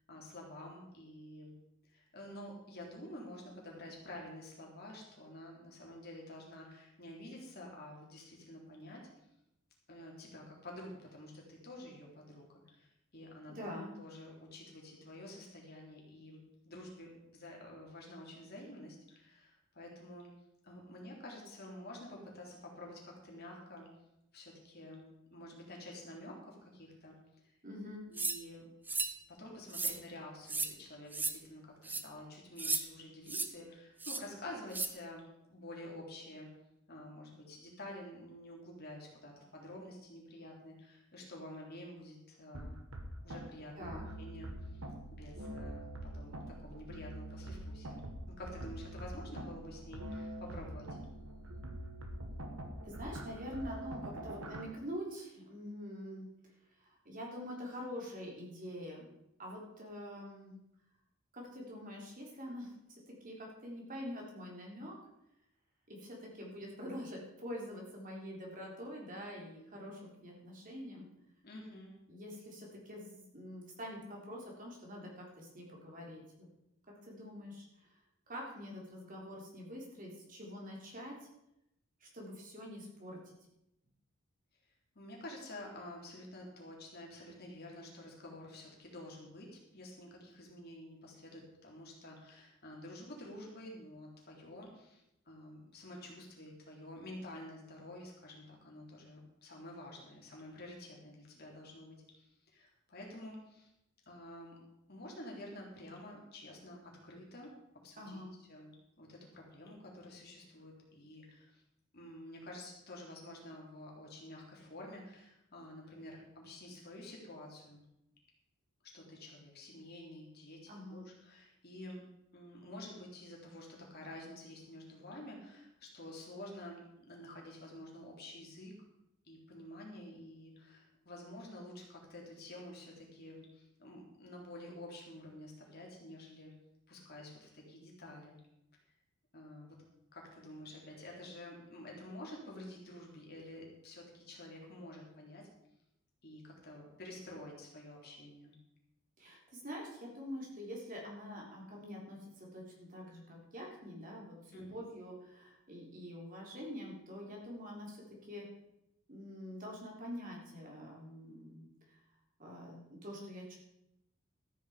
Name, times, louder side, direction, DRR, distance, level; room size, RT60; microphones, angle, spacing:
voice 1, 0.1-1.5 1.8-9.1 9.9-13.7 14.0-20.3 20.6-23.9 24.3-27.2 27.4-27.5 28.1-28.7 29.3-35.2 35.5-36.5 36.9-42.8 43.2-44.8 45.1-48.0 48.4-50.9 71.4-71.9 85.0-103.7 104.1-104.6 104.9-107.5 107.8-108.2 108.5-111.6 111.9-117.8 118.8-122.0 122.3-128.7 129.2-136.5 136.9-138.3 139.3-139.8 140.1-145.5 146.2-148.5 154.5-154.8, left 1 dB, 45° left, -2 dB, 3.5 m, -50 dB
voice 2, 13.5-13.9 27.6-28.0 43.8-44.0 50.5-50.6 52.8-56.3 56.8-59.1 59.4-60.6 61.3-65.0 65.9-71.1 72.1-76.2 76.9-77.9 78.3-81.2 82.0-83.2 108.0-108.4 120.7-121.1 149.2-152.6 152.9-158.5 159.1-162.0 162.4-163.6, equal, 40° right, -1 dB, 3.7 m, -46 dB
sound 1, 28.2-28.4 28.9-29.1 29.7-30.0 30.5-30.7 31.1-31.3 31.8-32.0 32.6-32.8 33.3-33.5 34.0-34.2 34.7-34.9, right 3 dB, 10° right, 0.6 m, -34 dB
sound 2, 42.5-54.7, right 1 dB, 85° right, 1.9 m, -45 dB
13.5 x 10.0 x 5.1 m, 0.83 s
head